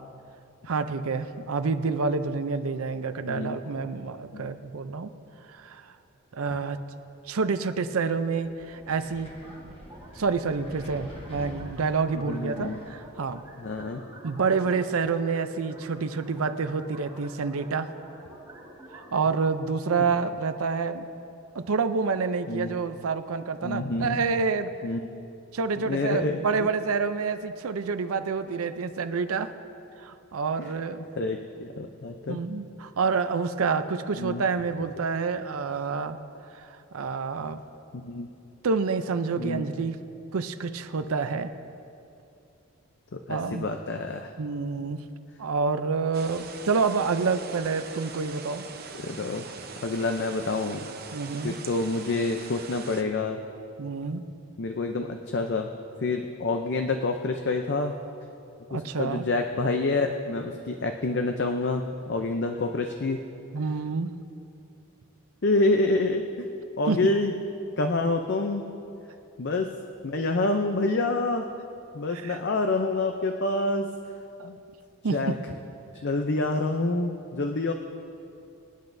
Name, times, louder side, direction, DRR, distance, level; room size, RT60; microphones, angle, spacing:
voice 1, 0.7-5.1 5.5-5.8 6.3-6.8 7.3-9.3 9.6-9.8 10.2-13.4 14.2-17.9 19.1-21.0 21.5-24.7 25.5-29.5 30.0-31.0 32.3-36.2 36.6-37.6 38.6-40.0 40.3-41.5 43.3-43.7 44.4-45.0 45.4-48.6 51.1-51.6 53.8-54.2 58.7-59.2 63.5-64.1 66.9-67.0 72.2-72.4 74.4-74.5 75.0-75.4, right 4 dB, 70° right, 10 dB, 0.5 m, -28 dB
voice 2, 3.2-3.6 3.9-4.0 4.3-4.5 12.3-12.8 13.6-14.0 22.5-22.7 23.6-24.2 24.8-25.0 25.8-26.4 30.6-30.7 31.2-32.4 34.2-34.4 37.9-38.3 39.4-39.6 43.1-44.3 49.0-49.4 49.8-50.9 51.4-53.4 54.6-55.7 56.0-57.9 58.7-63.2 65.4-66.5 66.8-67.3 67.8-68.7 69.4-69.7 70.0-71.5 71.9-73.9 74.4-74.6 75.1-75.4 76.0-77.7, left 2 dB, 50° left, 5 dB, 0.5 m, -27 dB
Wind, 8.4-13.7, equal, 25° left, 1.1 m, -46 dB
sound 1, 9.4-19.4, right 1 dB, 15° right, 1.9 m, -49 dB
sound 2, 46.1-53.0, right 5 dB, 45° right, 0.8 m, -42 dB
24.5 x 10.5 x 2.7 m, 2.7 s
head